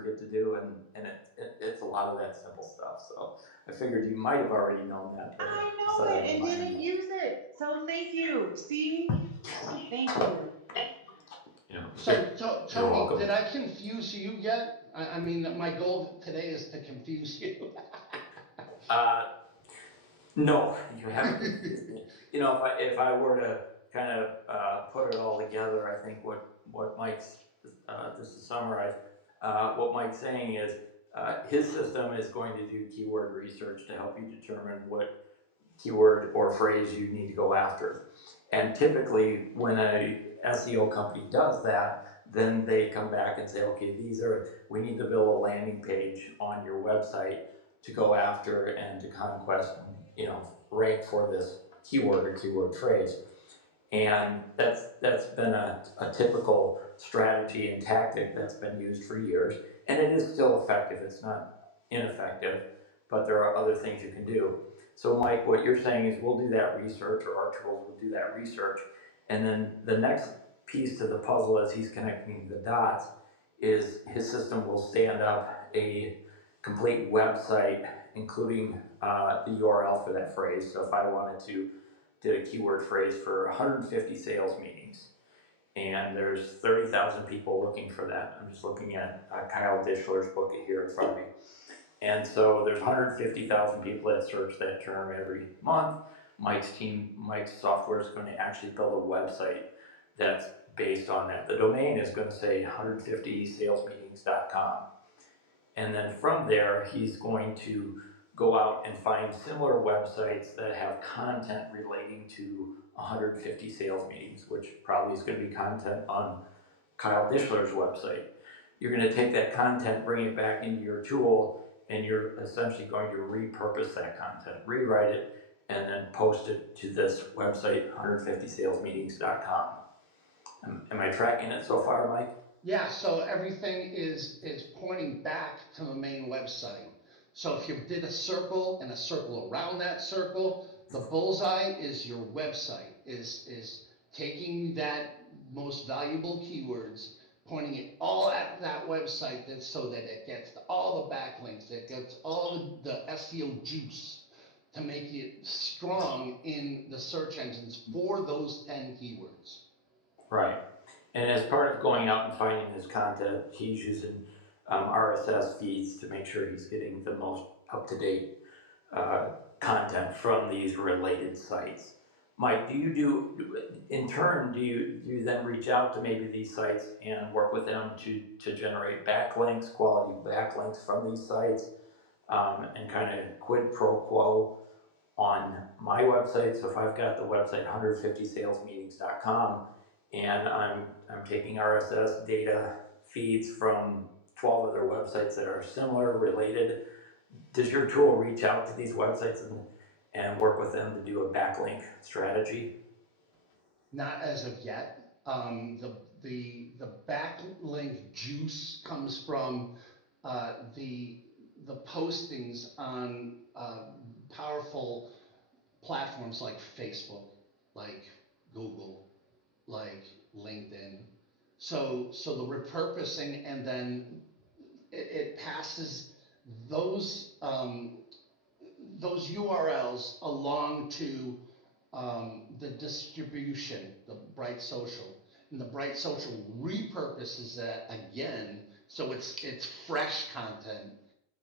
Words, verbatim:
get to do, and, and it, it, it's a lot of that simple stuff. So I figured you might have already known that. I know it and didn't use it. So thank you. See? Thank you. Yeah. So, so Tony, did I confuse you yet? I, I mean, my goal today is to confuse you. uh, no, you haven't. You know, if I, if I were to kind of uh, put it all together, I think what, what Mike's, uh, just to summarize, uh, what Mike's saying is uh, his system is going to do keyword research to help you determine what keyword or phrase you need to go after. And typically when a S E O company does that, then they come back and say, okay, these are, we need to build a landing page on your website to go after and to conquest, you know, rank for this keyword or keyword phrase. And that's that's been a, a typical strategy and tactic that's been used for years. And it is still effective, it's not ineffective, but there are other things you can do. So Mike, what you're saying is we'll do that research, or our tools will do that research. And then the next piece to the puzzle as he's connecting the dots is his system will stand up a complete website, including uh, the U R L for that phrase. So if I wanted to do a keyword phrase for one hundred fifty sales meetings, and there's thirty thousand people looking for that. I'm just looking at uh, Kyle Dishler's book here in front of me. And so there's one hundred fifty thousand people that search that term every month. Mike's team, Mike's software is going to actually build a website that's based on that. The domain is going to say one hundred fifty sales meetings dot com. And then from there, he's going to go out and find similar websites that have content relating to one hundred fifty sales meetings, which probably is going to be content on Kyle Dishler's website. You're going to take that content, bring it back into your tool, and you're essentially going to repurpose that content, rewrite it, and then post it to this website, one hundred fifty sales meetings dot com. Am, am I tracking it so far, Mike? Yeah, so everything is, is pointing back to the main website. So if you did a circle and a circle around that circle, the bullseye is your website, is, is taking that most valuable keywords, pointing it all at that website that, so that it gets all the backlinks, it gets all the, the S E O juice to make it strong in the search engines for those ten keywords. Right. And as part of going out and finding this content, he's using um, R S S feeds to make sure he's getting the most up-to-date uh, content from these related sites. Mike, do you do, in turn, do you, do you then reach out to maybe these sites and work with them to, to generate backlinks, quality backlinks from these sites, um, and kind of quid pro quo on my website? So if I've got the website one hundred fifty sales meetings dot com and I'm, I'm taking R S S data feeds from twelve other websites that are similar, related, does your tool reach out to these websites and and work with them to do a backlink strategy? Not as of yet. Um, the, the, the backlink juice comes from uh, the, the postings on uh, powerful platforms like Facebook, like Google, like LinkedIn. So, so the repurposing, and then it, it passes those um, those U R Ls along to um, the distribution, the Bright Social, and the Bright Social repurposes that again, so it's it's fresh content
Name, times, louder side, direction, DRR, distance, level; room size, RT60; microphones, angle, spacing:
voice 1, 0.0-5.6 6.0-6.8 8.2-8.3 9.4-10.3 10.7-10.9 11.7-12.2 12.8-13.2 18.9-19.3 19.7-19.9 20.4-21.3 21.9-22.0 22.3-23.6 23.9-26.4 26.7-27.3 27.6-29.0 29.4-30.8 31.1-35.0 35.8-44.4 44.7-47.4 47.8-51.6 51.8-53.2 53.9-59.6 59.9-61.4 61.9-62.6 63.1-64.6 65.0-70.3 70.7-73.1 73.6-76.1 76.6-81.7 82.2-85.1 85.8-100.5 100.8-104.8 105.8-108.1 108.3-112.7 112.9-116.4 117.0-121.5 121.9-125.2 125.7-129.8 130.6-132.3 156.0-156.1 157.9-158.0 160.3-160.6 161.1-164.2 164.7-167.4 167.7-168.6 168.9-169.3 169.6-171.9 172.4-181.7 182.3-184.5 185.2-189.6 190.1-192.8 193.1-194.0 194.4-199.6 200.1-202.7, equal, 50° left, 1 dB, 0.7 m, -30 dB
voice 2, 5.4-9.1 9.9-10.5, right 3 dB, 55° right, 3 dB, 0.5 m, -31 dB
voice 3, 12.0-18.3 18.6-18.9 21.1-21.7 22.1-22.3 132.6-143.8 144.1-159.6 203.9-206.0 206.2-210.0 210.2-215.2 215.8-217.2 217.7-218.2 218.5-219.0 219.7-221.0 221.6-224.2 224.6-228.0 228.6-231.6 231.9-240.9, right 2 dB, 15° right, -2 dB, 0.9 m, -36 dB
2.8 x 2.7 x 3.4 m, 0.71 s
figure-of-eight pair, 90°, 0 cm